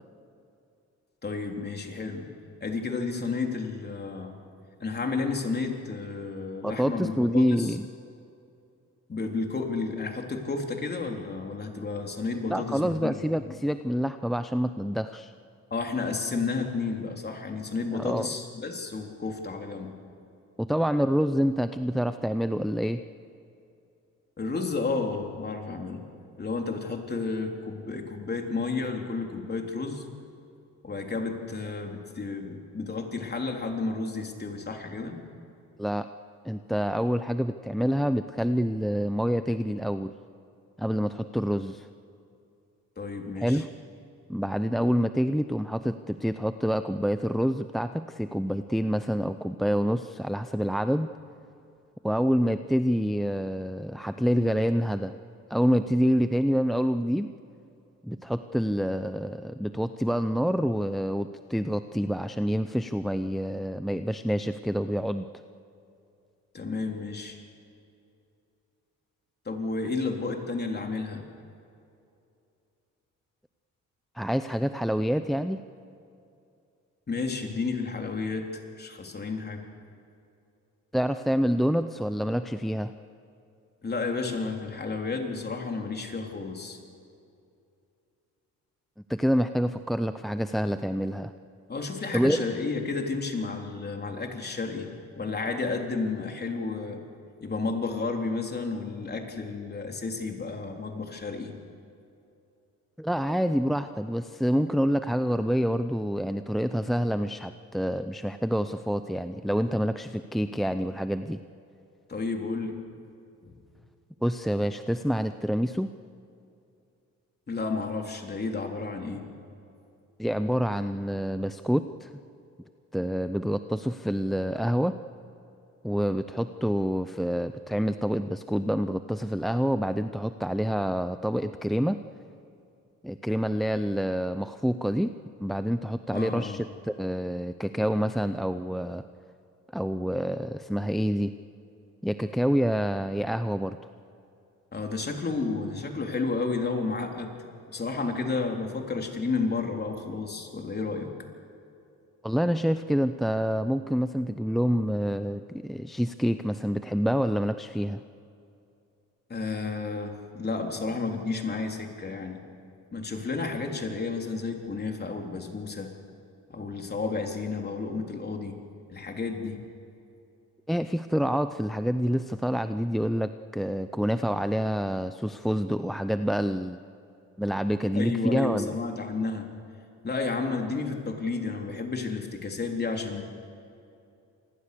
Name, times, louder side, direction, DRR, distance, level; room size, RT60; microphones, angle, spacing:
voice 1, 1.2-2.3 2.6-4.4 4.8-7.8 9.1-13.5 15.7-20.0 24.4-26.0 26.4-30.1 30.8-35.2 43.0-43.6 66.5-67.4 69.5-71.2 77.1-79.7 83.8-86.8 91.7-97.0 97.4-101.6 112.1-112.8 113.4-113.6 117.5-119.2 136.1-136.6 144.7-147.3 147.7-151.1 159.3-162.4 162.9-165.9 166.5-168.6 168.9-169.6 177.9-179.5 180.0-183.2, left 4 dB, 35° left, 3 dB, 3.6 m, -31 dB
voice 2, 6.6-7.9 12.5-15.3 18.0-18.3 20.6-23.0 35.8-36.1 36.4-40.1 40.8-41.9 43.4-43.7 44.3-51.1 52.0-55.1 55.5-57.3 58.0-65.3 74.2-75.6 80.9-82.9 89.1-91.3 92.1-92.4 103.0-111.4 114.2-115.9 120.2-122.1 122.9-124.9 125.8-132.0 133.0-135.1 135.4-139.0 139.7-141.3 142.0-143.8 152.2-158.0 170.7-176.8 177.4-178.7, equal, ahead, 9 dB, 0.7 m, -27 dB
27.0 x 21.0 x 6.9 m, 2.6 s
cardioid pair, 90°, 30 cm